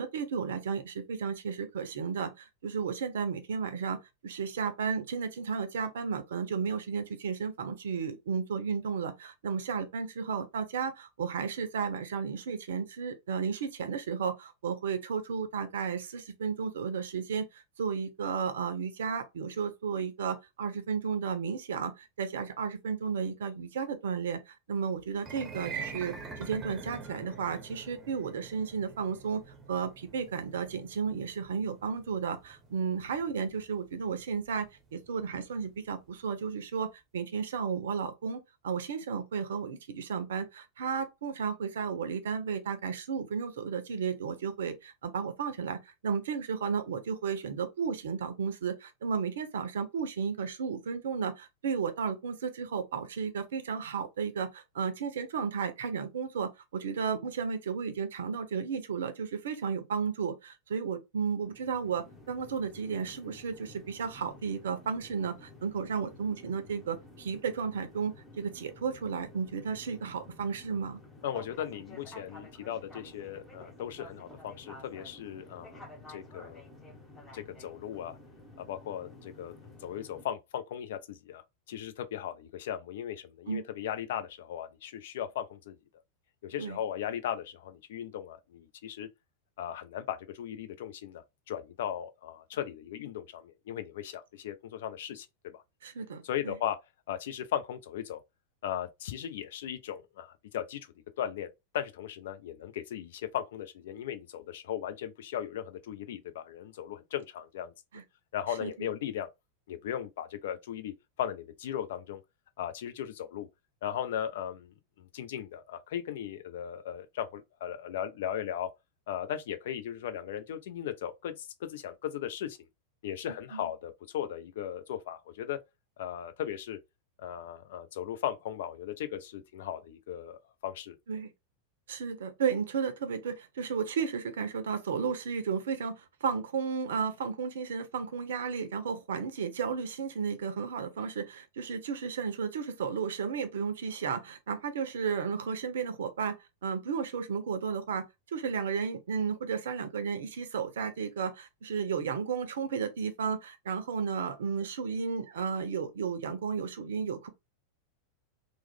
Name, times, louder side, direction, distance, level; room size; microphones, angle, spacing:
voice 1, 0.0-26.1 26.4-29.4 29.7-71.0 83.5-83.6 86.6-86.8 95.8-96.6 107.9-108.0 108.6-108.9 123.5-123.7 131.1-131.3 131.9-146.4 146.6-148.1 148.3-157.3, right 6 dB, 60° right, 0.6 m, -33 dB
sound 1, 25.2-35.5, right 5 dB, 25° right, 0.7 m, -45 dB
sound 2, 61.4-80.3, left 1 dB, 10° left, 0.8 m, -52 dB
voice 2, 71.2-75.8 76.1-76.6 77.3-78.2 78.6-85.8 86.4-89.1 89.6-95.6 96.2-96.8 97.1-98.2 98.6-100.9 101.2-101.5 101.7-107.7 108.3-109.3 109.7-112.2 112.6-113.5 113.8-118.7 119.1-122.6 123.0-125.6 126.0-126.8 127.2-131.0, left 10 dB, 55° left, 0.4 m, -37 dB
3.0 x 2.0 x 3.3 m
figure-of-eight pair, 90°, 0 cm